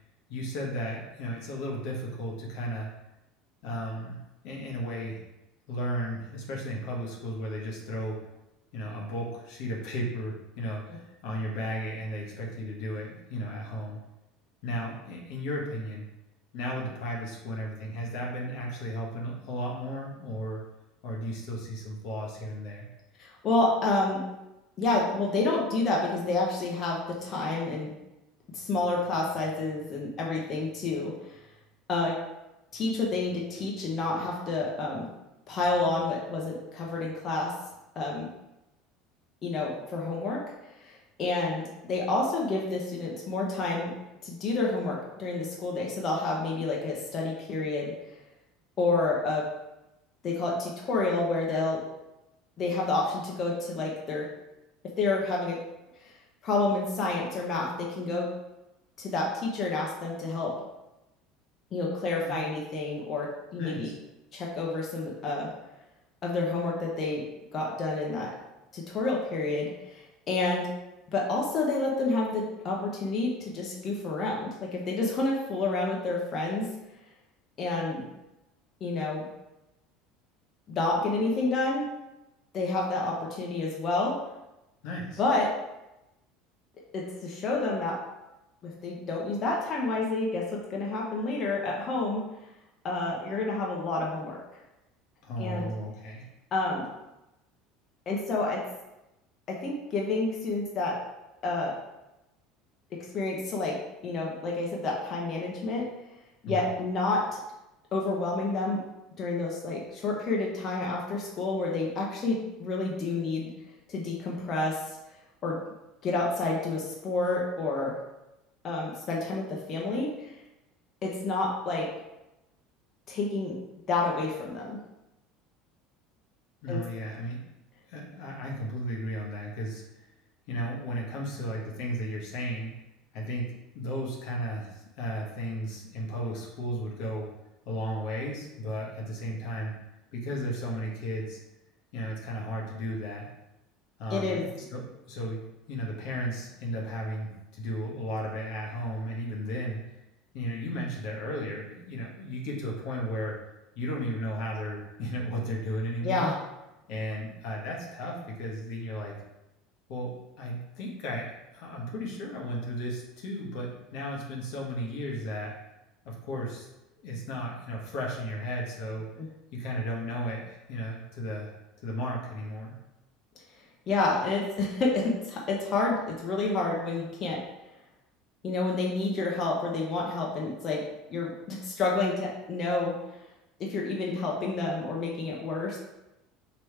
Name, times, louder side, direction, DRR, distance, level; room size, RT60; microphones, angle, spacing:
voice 1, 0.3-2.9 3.6-5.2 5.7-8.2 8.7-14.0 14.6-16.0 16.5-20.6 21.0-22.9 62.2-62.4 63.6-64.0 84.8-85.2 95.2-96.3 106.4-106.7 126.6-127.4 127.9-130.1 130.5-132.7 133.1-133.5 133.7-137.3 137.7-139.7 140.1-141.4 141.9-143.3 144.0-145.4 145.7-149.8 150.3-153.4 153.7-156.3 156.9-159.1 159.9-165.5 166.0-166.7 167.0-169.1 169.5-172.8, equal, 65° left, -2 dB, 0.9 m, -34 dB
voice 2, 23.2-24.2 24.8-27.9 28.5-31.1 31.9-32.2 32.7-35.1 35.5-37.5 38.0-38.3 39.4-40.4 40.8-43.9 44.2-47.9 48.8-49.4 50.2-51.8 52.6-54.3 55.0-55.6 56.4-58.3 59.0-60.5 61.7-63.9 64.3-65.5 66.2-67.2 67.5-68.3 68.7-70.0 70.3-70.7 71.1-76.7 77.6-78.0 78.8-79.3 80.7-81.8 82.5-84.2 85.2-85.5 86.9-88.0 88.6-92.2 92.8-94.4 95.4-95.7 96.5-96.9 98.1-98.6 99.5-101.0 101.4-101.7 103.1-103.8 104.0-105.9 106.4-107.4 107.9-108.8 109.2-113.5 113.9-114.8 115.4-115.6 116.0-117.9 118.6-120.3 121.0-121.9 123.1-123.6 123.9-124.8 126.7-126.8 144.1-144.4 156.0-156.3 169.2-169.3 173.9-177.4 178.4-180.8 181.1-182.9 183.6-185.8, left 3 dB, 45° left, -3 dB, 0.8 m, -29 dB
3.1 x 3.0 x 4.6 m, 0.95 s
hypercardioid pair, 75°, 0 cm